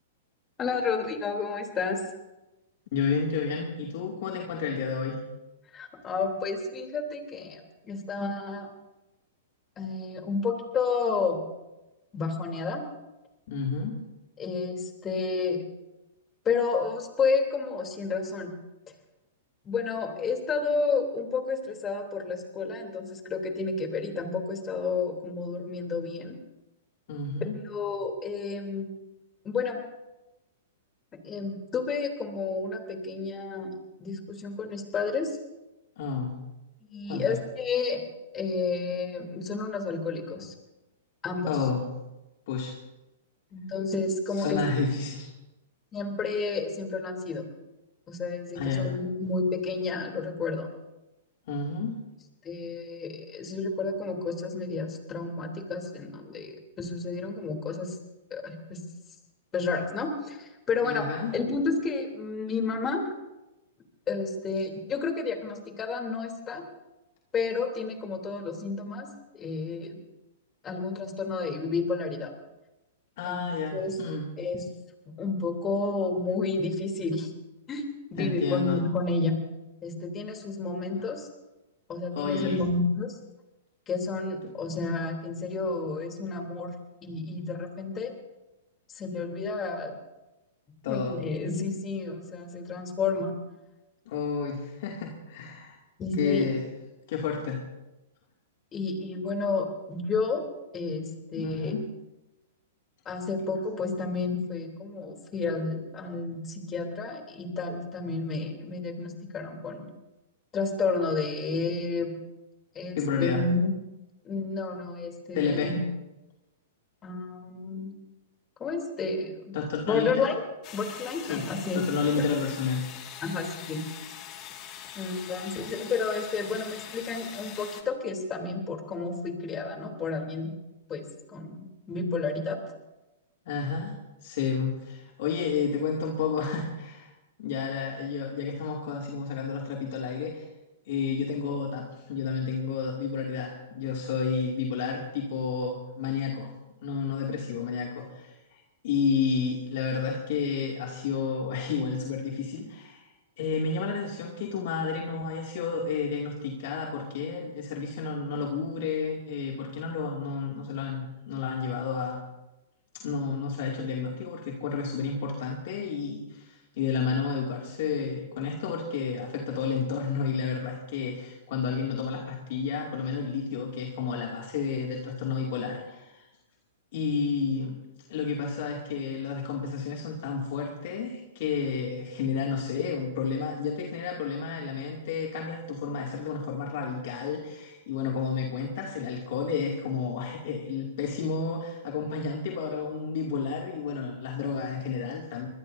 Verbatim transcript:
Hola Rodrigo, ¿cómo estás? Yo bien, yo bien. ¿Y tú cómo te encuentras el día de hoy? Ah, pues fíjate que estaba eh, un poquito bajoneada, Ujú. este, pero fue como sin razón. Bueno, he estado un poco estresada por la escuela, entonces creo que tiene que ver y tampoco he estado como durmiendo bien. Ujú. Pero em, bueno, em, tuve como una pequeña discusión con mis padres. Ah, Y es cuéntame. que eh, son unos alcohólicos, ambos. Oh, push. Entonces, como que Suena difícil. siempre, siempre lo han sido. O sea, desde Ah, que soy ya. muy pequeña lo recuerdo. Ujú. Este, sí recuerdo como cosas medias traumáticas en donde pues, sucedieron como cosas ay, pues, pues raras, ¿no? Pero bueno, el Ya. punto es que mi mamá, este, yo creo que diagnosticada no está, pero tiene como todos los síntomas, eh, algún trastorno de bipolaridad. Ah, ya. Entonces Mm. es un poco muy difícil vivir con, Entiendo. con ella. Este, tiene sus momentos, o sea, tiene sus Oye. momentos que son, o sea, que en serio es un amor y, y de repente se le olvida Todo. porque sí, sí, o sea, se transforma. Uy. Este, Qué, qué fuerte. y, y bueno, yo, este, Ujú. hace poco, pues también fue como fui al, al psiquiatra y tal, también me, me diagnosticaron con trastorno de, este, Bipolaridad. no, no, este T L P. de, am, ¿cómo es? De ¿Trastorno límite? borderline, borderline, Sí. así es. Trastorno límite de la persona. Ajá, sí, sí. Entonces, pero este, bueno, me explican un poquito que es también por cómo fui criada, ¿no? Por alguien, pues, con bipolaridad. Ajá. Sí. Oye, eh, te cuento un poco. Ya, ya, yo- ya que estamos co- así como sacando los trapitos al aire, eh, yo tengo, ta- yo también tengo bipolaridad. Yo soy bipolar tipo maníaco, no, no depresivo, maníaco. Y la verdad es que ha sido igual súper difícil. Eh, me llama la atención que tu madre no haya sido eh, diagnosticada. ¿Por qué el servicio no, no lo cubre? Eh, ¿por qué no, lo, no, no se lo han, no la han llevado a, no, no se ha hecho el diagnóstico? Porque encuentro que es súper importante y, y de la mano educarse con esto porque afecta a todo el entorno y la verdad es que cuando alguien no toma las pastillas, por lo menos el litio, que es como la base de- del trastorno bipolar, y lo que pasa es que las descompensaciones son tan fuertes que genera, no sé, un problema, ya te genera problemas en la mente, cambias tu forma de ser de una forma radical. Y bueno, como me cuentas, el alcohol es como el pésimo acompañante para un bipolar y bueno, las drogas en general también.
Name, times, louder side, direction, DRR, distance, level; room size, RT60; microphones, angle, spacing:
voice 1, 0.6-2.0 5.7-7.6 7.9-8.7 9.8-11.4 12.1-12.8 14.4-15.6 16.4-18.5 19.6-26.4 27.6-28.9 29.4-29.8 31.2-33.7 34.0-35.4 36.9-38.0 38.3-40.5 41.2-41.5 43.5-44.6 45.9-47.4 48.1-50.7 52.4-58.0 58.3-58.8 59.5-61.1 61.3-63.0 64.1-66.6 67.3-69.1 69.3-70.0 70.6-72.3 73.3-73.5 73.7-74.0 74.4-74.6 75.2-77.3 77.7-77.8 78.1-79.4 79.8-81.3 81.9-83.2 83.9-86.7 87.0-88.1 88.9-89.9 90.9-93.3 96.0-96.5 98.7-100.4 100.7-101.8 103.0-109.9 110.5-112.1 112.7-113.7 114.2-115.8 117.0-117.9 118.6-119.5 119.9-120.4 120.7-121.8 122.1-122.3 123.2-123.8 124.9-130.5 130.9-132.6, left 4 dB, 20° left, 3 dB, 3.3 m, -31 dB
voice 2, 2.9-5.2 13.5-13.9 27.1-27.5 36.0-36.4 37.1-37.4 41.5-41.9 42.5-42.8 44.3-45.3 48.5-48.9 51.5-51.9 60.8-61.3 73.2-74.3 78.2-78.8 82.1-82.6 90.8-91.2 94.1-95.8 96.2-96.7 97.1-97.6 101.4-101.8 112.9-113.5 115.3-115.7 119.5-120.3 121.3-121.4 121.7-122.8 133.5-134.0 134.2-137.1 137.4-140.4 140.9-146.5 146.8-153.1 153.4-162.2 162.9-176.3 176.9-177.7 178.1-195.5, left 5 dB, 60° left, -1 dB, 2.5 m, -31 dB
sound 1, 120.6-127.8, left 10 dB, 40° left, 2.0 m, -43 dB
24.5 x 20.5 x 2.7 m, 1.0 s
hypercardioid pair, 130°, 0 cm